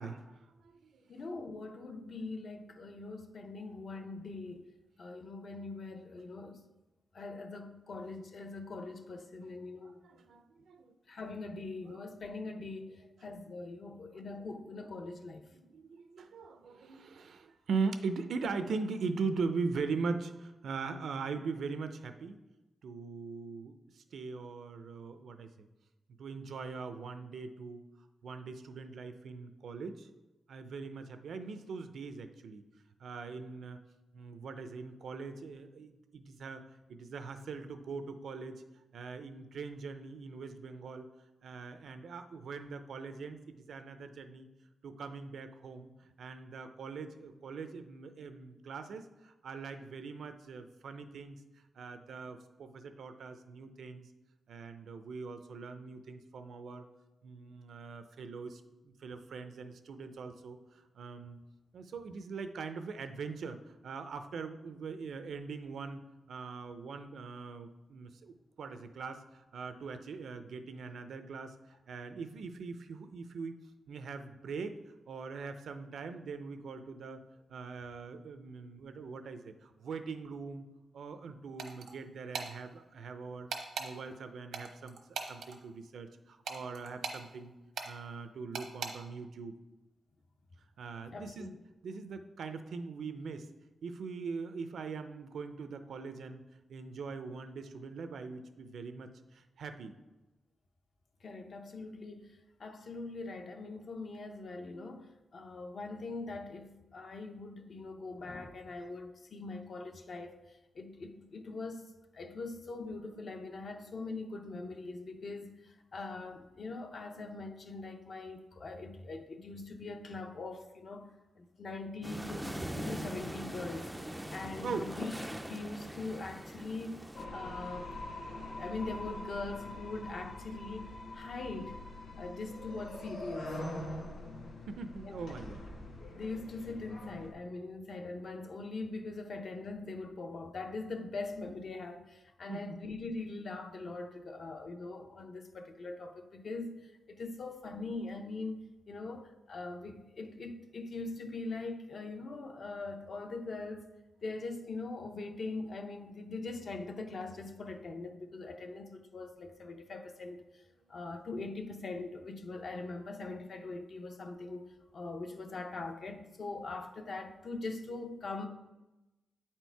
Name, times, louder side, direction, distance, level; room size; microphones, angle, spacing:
voice 1, 0.0-1.0 9.8-11.0 11.9-12.0 12.3-12.4 13.2-13.3 14.1-14.2 15.5-22.4 22.8-25.7 26.2-27.8 28.2-30.1 30.5-32.6 33.0-33.8 34.1-36.6 36.9-38.6 38.9-41.1 41.4-44.5 44.8-51.4 51.7-54.1 54.5-56.8 57.2-61.4 61.7-63.6 63.8-66.0 66.3-71.5 71.9-73.6 73.9-74.8 75.1-77.2 77.5-80.6 80.9-83.5 83.8-85.0 85.3-87.5 87.8-89.5 90.8-91.6 91.8-93.5 93.8-96.4 96.7-99.9 124.6-124.9 134.7-135.6 142.5-142.8 160.9-161.0, right 4 dB, 70° right, 0.5 m, -41 dB
voice 2, 1.1-4.7 5.0-6.6 7.1-10.0 11.1-13.0 13.2-15.4 91.1-91.5 101.2-110.4 110.7-111.9 112.1-121.1 121.4-123.9 124.3-127.9 128.6-131.8 132.2-133.5 135.0-135.2 136.1-148.6 148.9-153.8 154.2-160.4 160.9-168.5, left 3 dB, 50° left, 0.6 m, -42 dB
sound 1, 81.6-81.9 82.3-82.5 83.5-83.9 84.5-85.5 86.4-87.2 87.7-87.9 88.5-88.9, right 5 dB, 85° right, 0.9 m, -38 dB
sound 2, 122.0-127.2, equal, 5° right, 0.4 m, -41 dB
sound 3, 127.1-137.3, left 1 dB, 85° left, 1.6 m, -44 dB
8.6 x 4.4 x 4.6 m
wide cardioid pair, 160°, 0 cm